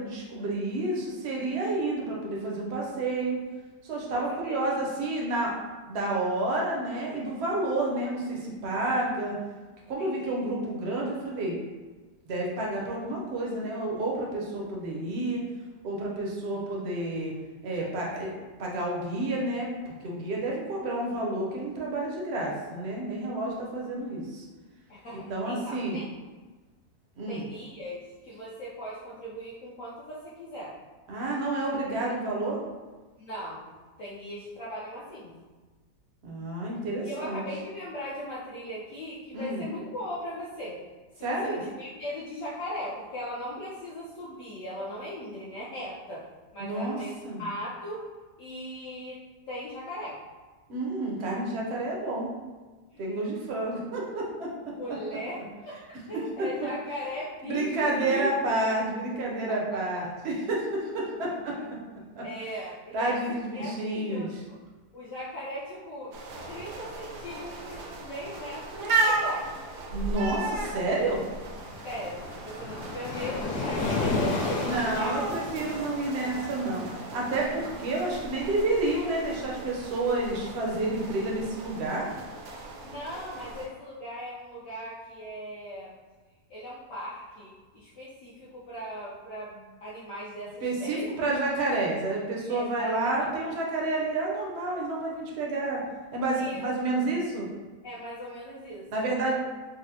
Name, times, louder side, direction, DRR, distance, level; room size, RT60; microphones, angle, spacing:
voice 1, 0.0-3.4 3.8-5.5 5.9-9.4 9.9-11.6 12.3-15.4 15.8-17.3 17.6-18.3 18.6-19.7 20.0-24.5 25.1-26.0 27.2-27.4 31.1-32.6 36.2-37.4 39.3-39.6 41.2-41.6 46.6-47.0 47.2-47.4 50.7-52.3 53.0-54.7 56.1-56.5 57.4-61.8 62.1-62.3 62.9-64.4 69.9-71.2 74.6-76.9 77.1-82.0 90.6-95.8 96.1-97.5 98.9-99.3, right 2 dB, 60° right, -2 dB, 0.7 m, -30 dB
voice 2, 4.1-4.6 10.0-10.3 24.9-26.1 27.3-30.7 33.2-33.7 34.0-35.4 37.0-40.8 41.2-46.3 46.5-47.1 47.4-48.0 48.4-49.2 49.5-50.2 52.9-53.3 54.8-55.4 55.7-55.8 56.1-58.6 59.5-60.0 60.8-60.9 61.5-61.7 62.2-64.6 64.9-66.2 66.5-69.5 71.8-75.4 82.8-86.0 86.5-91.1 92.5-93.2 96.4-96.7 97.8-99.1, equal, 65° left, -8 dB, 0.9 m, -38 dB
sound 1, 66.1-83.7, right 3 dB, 80° right, 1.1 m, -35 dB
Waves surf, 71.6-78.7, left 3 dB, 85° left, 1.3 m, -33 dB
4.0 x 2.0 x 2.7 m, 1.3 s
omnidirectional pair, 1.8 m